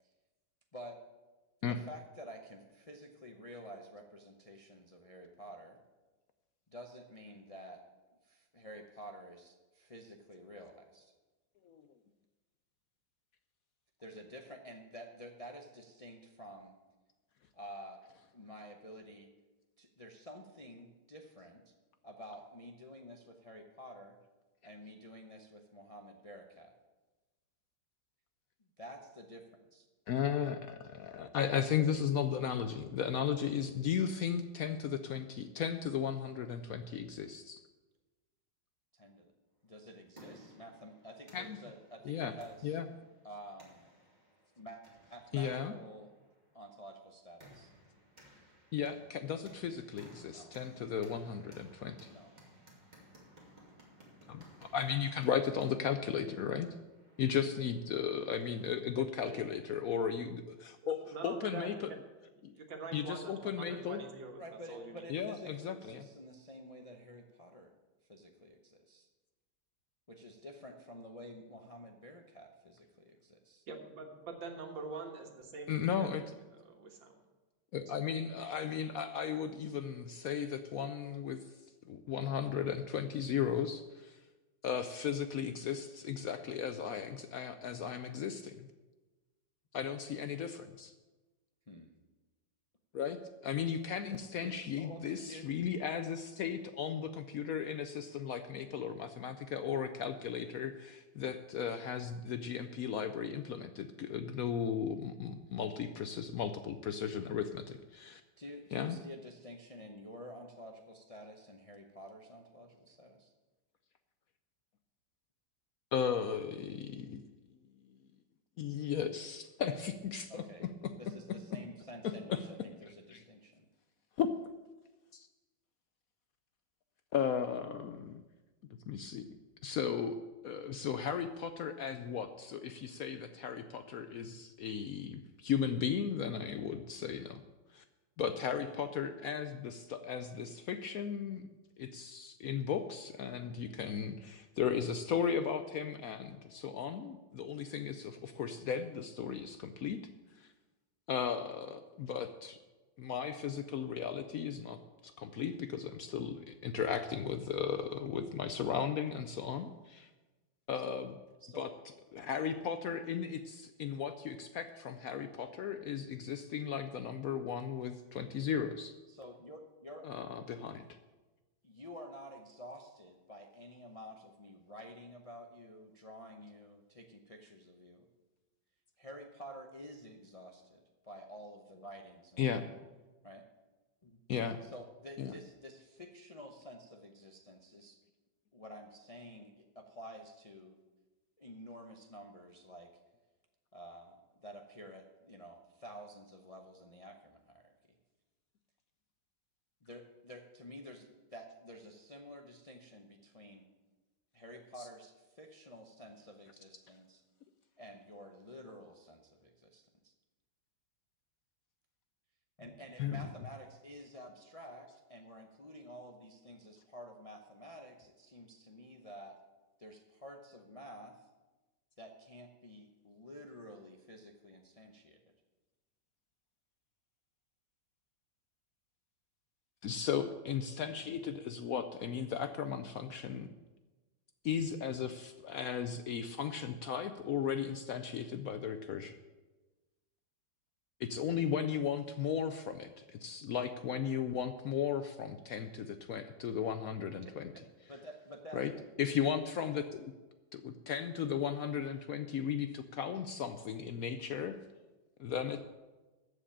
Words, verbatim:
But mm. the fact that I can physically realize representations of Harry Potter doesn't mean that Harry Potter is physically realized. There's a different, and that that is distinct from uh, my ability to, there's something different about me doing this with Harry Potter and me doing this with Mohammed Barakat. That's the difference. Uh, I, I think this is not the analogy. The analogy is, do you think ten to the twenty, ten to the one hundred twenty exists? ten to the, does it exist? Mathem I think, ten? A, I think yeah, it has, yeah. Um, mathematical, yeah. ontological status. Yeah, can, does it physically exist? No. ten to the one hundred twenty. No. Um, I mean, you can write it on the calculator, right? You just need, uh, I mean, a, a good calculator, or you oh, no, open Maple. You, can, you, can write you just open Maple. Right, but it, but it yeah, exactly. Exists in the same way that Harry Potter physically exists, which is different from the way Mohammed Barakat physically exists. Yeah, but but then number one is the same. No, it. Uh, with sound. I mean, I mean, I, I would even say that one with one hundred twenty zeros. Uh, physically exists exactly as I ex as I am existing. I don't see any difference, hmm. right? I mean, you can instantiate this really as a state on the computer in a system like Maple or Mathematica or a calculator that uh, has the G M P library implemented, G no multi -precis multiple precision arithmetic. Do you, do yeah? you see a distinction in your ontological status and Harry Potter's ontological status? Uh, yes, I think so. Okay, this is the same sense in which I think there's a distinction. Um, let me see. So, uh, so Harry Potter as what? So if you say that Harry Potter is a human being, then I would say no. But Harry Potter as this as this fiction, it's in books, and you can. There is a story about him and so on. The only thing is, of, of course, dead. The story is complete. Uh, but my physical reality is not complete because I'm still interacting with uh, with my surrounding and so on. Uh, but Harry Potter, in its in what you expect from Harry Potter, is existing like the number one with twenty zeros. So you're, you're uh, behind. You are not exhausted by any amount of me writing about you, drawing you, taking pictures of you. Harry Potter is exhausted by all of the writings. Yeah. You, right? Yeah. So th yeah. this this fictional sense of existence is what I'm saying applies to enormous numbers like uh, that appear at you know thousands of levels in the Ackermann hierarchy. There, there, to me, there's that there's a similar distinction between Harry Potter's fictional sense of existence and your literal sense of existence. And and if mathematics is abstract, and we're including all of these things as part of mathematics, it seems to me that there's parts of math that can't be literally physically instantiated. So instantiated as what? I mean, the Ackermann function is as a, as a function type already instantiated by the recursion. It's only when you want more from it. It's like when you want more from ten to the twenty to the one hundred twenty, but that, but that, right? If you want from the ten to the one hundred twenty really to count something in nature, then it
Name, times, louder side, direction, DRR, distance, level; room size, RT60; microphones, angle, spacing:
voice 1, 1.6-5.8 6.7-7.8 8.2-11.1 14.0-16.8 17.5-18.0 18.3-19.3 19.8-21.6 22.0-24.2 24.6-26.7 28.8-29.4 29.7-29.8 38.9-39.3 39.6-42.8 43.2-43.8 44.6-44.8 45.1-46.1 46.5-47.7 50.3-50.5 52.1-52.3 58.9-59.4 64.4-67.7 68.1-69.1 70.1-73.7 91.7-91.9 94.1-95.5 108.4-113.3 120.3-120.6 121.0-123.6 160.7-161.0 161.4-161.7 169.1-170.1 170.5-170.6 171.6-178.1 179.0-182.5 183.2-183.4 184.0-184.2 184.6-188.0 188.5-190.8 191.4-192.9 193.7-197.7 199.8-203.7 204.3-207.2 207.8-210.1 212.6-219.4 219.8-221.3 222.0-225.2 247.9-248.6, equal, 45° left, 2 dB, 0.4 m, -50 dB
voice 2, 30.1-37.6 41.3-41.6 42.0-42.3 42.6-42.9 45.3-45.7 48.7-52.1 54.3-56.7 57.2-61.9 62.4-62.5 62.9-64.0 65.1-66.0 75.7-76.2 77.7-81.5 81.9-84.2 84.6-88.7 89.7-90.9 92.9-93.2 93.4-108.2 108.7-109.0 115.9-117.2 118.6-120.7 122.3-122.4 123.1-123.2 124.2-124.3 125.1-125.3 127.1-128.2 128.9-129.3 129.6-130.2 130.4-137.4 137.7-137.8 138.2-141.5 141.8-150.0 150.4-150.5 151.1-152.6 153.0-160.1 160.7-161.1 161.5-161.7 162.1-168.9 170.0-170.8 182.4-182.7 184.3-184.6 185.2-185.3 213.0-213.3 229.8-233.5 234.4-239.2 241.0-247.5 247.8-247.9 248.5-248.7 249.0-250.1 250.5-254.6 255.2-255.6, left 8 dB, 70° left, 9 dB, 0.8 m, -36 dB
sound 1, 39.7-58.9, right 1 dB, 25° right, 2.6 m, -60 dB
voice 3, 60.8-61.7 62.5-64.4 64.7-65.0 73.7-76.2 76.7-77.1 247.2-247.6, right 4 dB, 90° right, 3 dB, 2.2 m, -45 dB
14.0 x 5.0 x 8.6 m, 1.2 s
omnidirectional pair, 2.0 m